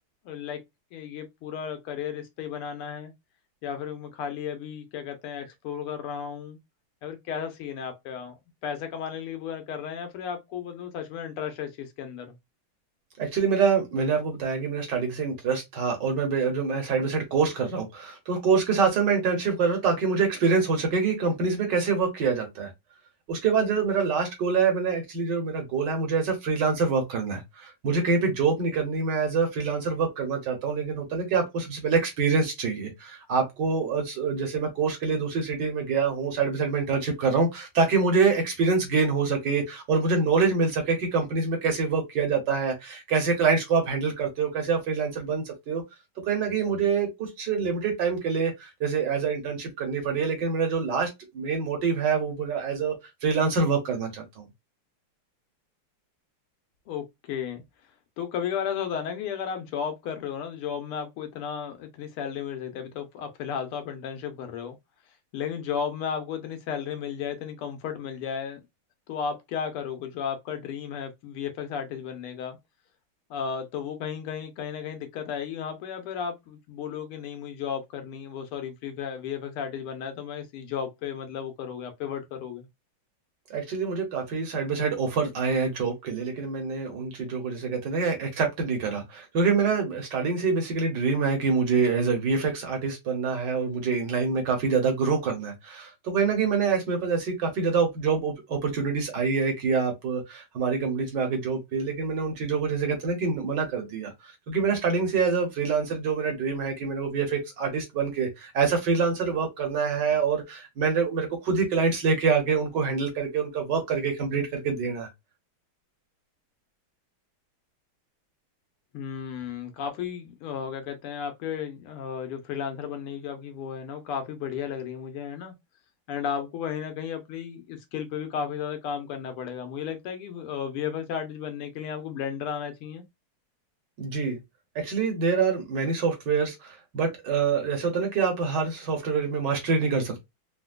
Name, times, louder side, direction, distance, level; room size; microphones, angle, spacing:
voice 1, 0.2-0.6 0.9-3.1 3.6-6.6 7.0-8.3 8.6-12.3 56.9-57.6 58.2-64.8 65.3-68.6 69.1-72.6 73.3-82.7 118.9-125.5 126.1-133.1, left 7 dB, 90° left, 1.7 m, -34 dB
voice 2, 13.2-22.7 23.3-45.8 46.2-53.0 53.2-54.5 83.5-115.1 134.0-134.4 134.7-140.2, right 5 dB, 60° right, 1.5 m, -26 dB
4.3 x 2.2 x 2.3 m
omnidirectional pair, 2.4 m